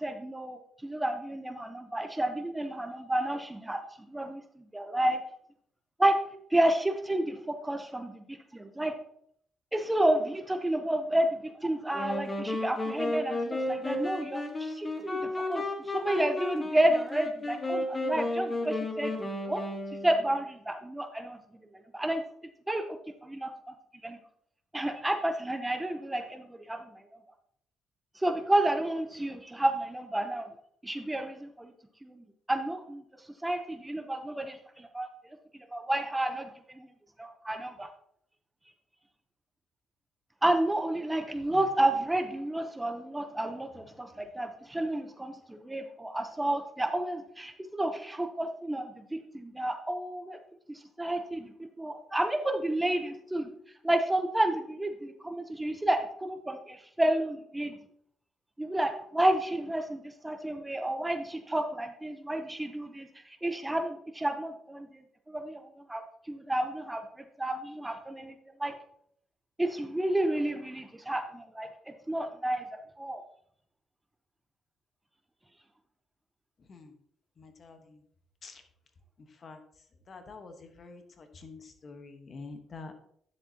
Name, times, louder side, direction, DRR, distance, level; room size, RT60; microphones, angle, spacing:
voice 1, 0.0-3.8 4.1-5.2 6.0-6.2 6.5-8.2 8.5-8.9 9.7-19.6 20.0-21.4 21.9-22.2 22.7-22.9 23.2-23.7 24.0-24.2 24.7-26.9 28.2-30.5 30.8-31.7 32.0-33.0 33.4-35.1 35.7-36.9 37.2-37.9 40.4-50.4 50.7-51.5 51.8-53.5 53.8-57.8 58.6-63.1 63.4-65.0 65.3-66.0 66.3-67.0 67.4-68.7 69.6-71.7 72.1-73.2, right 1 dB, 10° right, 7 dB, 0.8 m, -30 dB
sound 1, 11.9-20.4, left 2 dB, 25° left, 1.5 m, -33 dB
voice 2, 76.6-77.0 77.4-78.0 78.4-78.6 79.2-79.6 80.1-83.0, left 3 dB, 45° left, 7 dB, 1.2 m, -47 dB
10.0 x 7.5 x 2.9 m, 0.67 s
cardioid pair, 90°, 0 cm